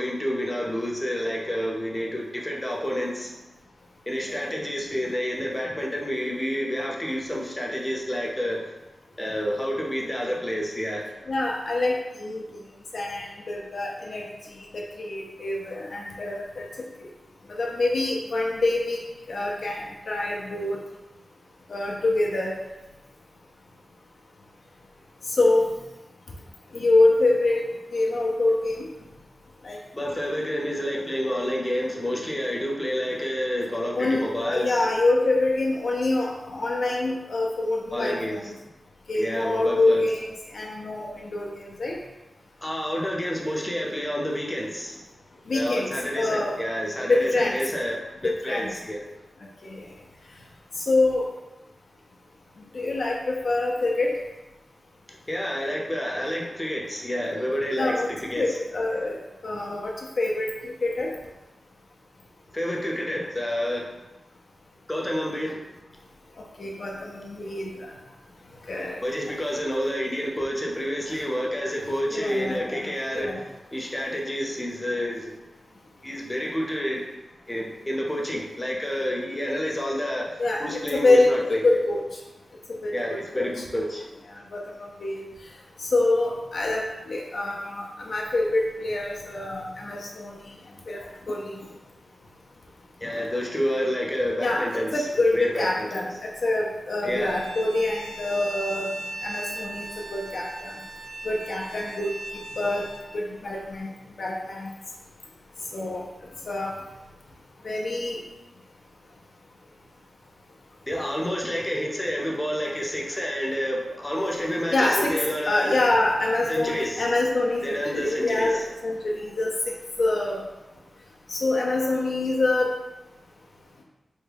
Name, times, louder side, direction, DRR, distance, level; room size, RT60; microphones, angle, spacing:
voice 1, 0.0-3.4 4.1-8.7 9.2-11.1 29.9-34.9 37.9-38.6 39.1-40.0 42.6-45.0 45.5-49.0 55.3-58.6 62.5-63.9 64.9-65.6 69.0-75.3 76.0-77.0 77.5-81.8 82.9-84.1 93.0-96.1 97.0-97.4 110.9-115.8 116.5-117.1 117.6-118.7, equal, 20° left, -1 dB, 0.6 m, -29 dB
voice 2, 11.3-12.4 12.9-14.2 14.7-16.7 17.0-17.1 17.6-19.0 19.3-20.8 21.7-22.5 25.4-25.7 26.7-28.9 29.6-29.8 33.9-38.4 39.1-42.0 45.5-46.6 47.1-47.6 48.2-48.7 49.6-49.8 50.9-51.3 52.7-54.2 57.8-58.1 58.4-59.2 59.4-61.1 66.6-67.9 68.7-69.0 72.1-73.4 80.4-82.1 82.8-83.6 84.5-84.6 85.0-85.2 85.8-90.3 90.9-91.5 94.4-94.7 94.9-98.9 99.2-100.7 101.2-102.2 102.6-102.9 103.1-103.9 104.2-104.7 105.7-106.0 106.5-106.7 107.6-108.2 114.7-119.5 120.0-120.4 121.3-122.7, left 2 dB, 65° left, -2 dB, 0.5 m, -25 dB
Bowed string instrument, 97.1-103.1, right 1 dB, 80° right, 1.3 m, -38 dB
3.4 x 2.2 x 3.3 m, 1.0 s
wide cardioid pair, 75°, 0 cm